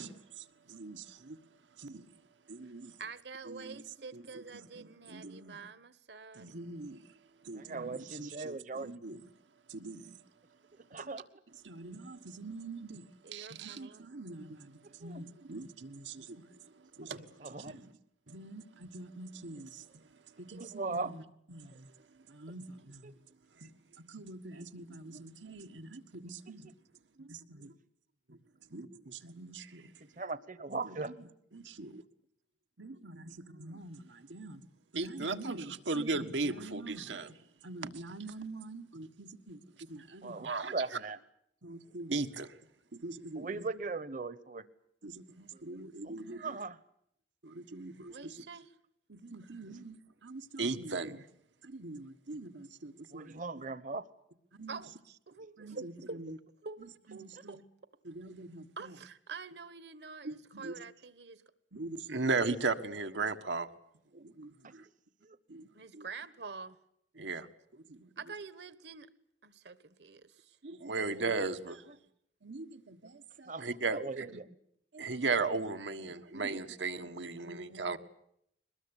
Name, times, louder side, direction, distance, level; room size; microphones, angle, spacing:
voice 1, 0.0-1.4 1.8-2.1 2.5-2.9 3.5-3.8 4.1-5.6 6.3-7.1 7.4-9.2 9.7-10.2 11.6-17.9 18.3-19.9 20.4-20.6 20.9-21.1 21.5-21.9 22.3-23.1 23.6-23.7 24.1-26.7 28.7-28.9 29.2-29.9 31.5-31.9 32.8-33.1 33.6-34.6 34.9-37.4 37.6-40.7 41.6-42.5 42.9-43.5 45.0-46.5 47.4-48.3 49.1-51.3 51.6-53.4 54.5-54.8 55.6-55.9 56.3-56.4 57.1-57.6 58.0-58.9 60.2-60.7 61.7-63.7 64.1-64.8 65.5-65.7 65.9-66.1 67.2-67.5 67.9-68.1 70.6-71.9 72.4-74.2 74.9-78.0, right 3 dB, 90° right, 1.6 m, -39 dB
voice 2, 3.0-6.6 13.2-14.1 48.1-48.7 54.7-56.4 56.6-56.8 57.1-57.6 58.8-61.4 65.7-66.8 68.2-69.1 69.4-70.6, right 4 dB, 65° right, 1.4 m, -47 dB
voice 3, 7.5-9.0 10.7-11.4 15.0-15.2 17.2-17.8 20.5-21.1 21.7-21.8 23.0-23.1 24.5-24.6 26.3-26.4 26.6-26.7 30.0-31.3 36.2-36.3 37.1-37.2 40.2-41.2 43.3-44.6 45.5-45.8 46.0-46.8 49.7-49.8 53.1-54.0 55.7-55.8 62.5-62.6 64.1-64.2 65.2-65.4 71.9-72.0 73.5-74.6 76.0-76.5, right 3 dB, 45° right, 1.0 m, -40 dB
23.0 x 21.0 x 9.9 m
head